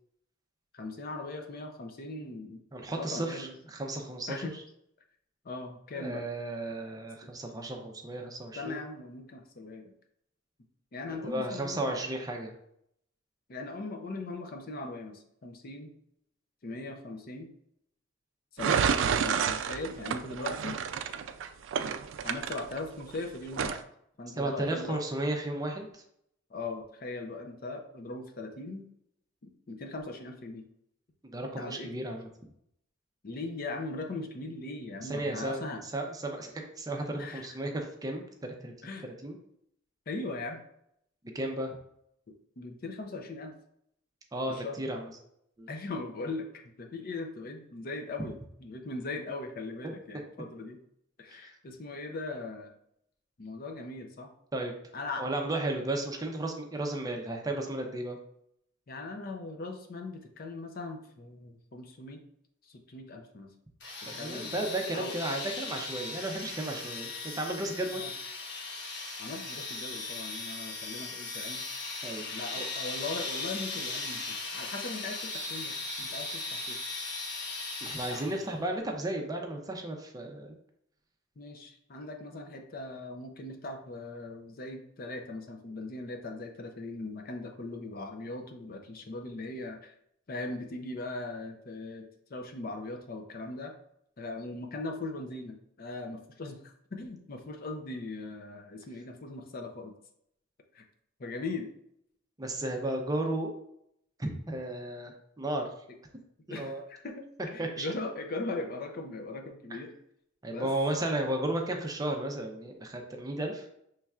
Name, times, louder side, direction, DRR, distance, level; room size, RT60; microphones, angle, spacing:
voice 1, 0.7-2.6 2.9-3.6 4.3-4.5 5.4-6.3 7.2-7.3 8.5-9.9 10.9-12.0 13.5-15.9 16.6-17.5 18.5-20.8 22.2-23.8 24.2-25.0 26.5-28.8 29.4-30.7 31.6-31.9 33.2-35.8 37.2-37.6 38.8-39.1 40.1-40.6 42.6-43.5 44.5-44.8 45.7-50.8 51.2-52.8 53.4-54.3 54.9-55.3 58.9-62.2 62.6-63.5 64.1-64.6 64.9-65.1 66.1-66.3 67.9-68.1 69.2-71.6 72.3-76.8 81.4-89.9 90.3-93.7 94.2-96.6 96.9-99.9 100.7-100.9 101.2-101.7 105.9-106.0 106.5-109.9 110.5-110.7, left 2 dB, 50° left, 4 dB, 0.5 m, -39 dB
voice 2, 2.7-4.5 5.9-8.8 11.2-12.5 24.3-26.0 31.2-32.3 35.0-38.7 39.0-39.4 41.3-41.8 44.3-45.1 45.6-45.7 48.2-48.3 49.8-49.9 51.3-51.5 54.5-54.7 55.2-58.2 64.1-68.0 72.0-72.2 77.8-80.5 102.4-103.5 104.2-105.7 106.5-106.8 107.6-107.9 109.7-109.8 110.4-113.7, right 1 dB, 20° right, 2 dB, 0.5 m, -34 dB
sound 1, 18.6-23.2 23.5-23.8, right 7 dB, 70° right, 0.3 m, -29 dB
sound 2, 63.8-78.6, left 3 dB, 65° left, 1.0 m, -38 dB
5.6 x 3.2 x 2.3 m, 0.73 s
head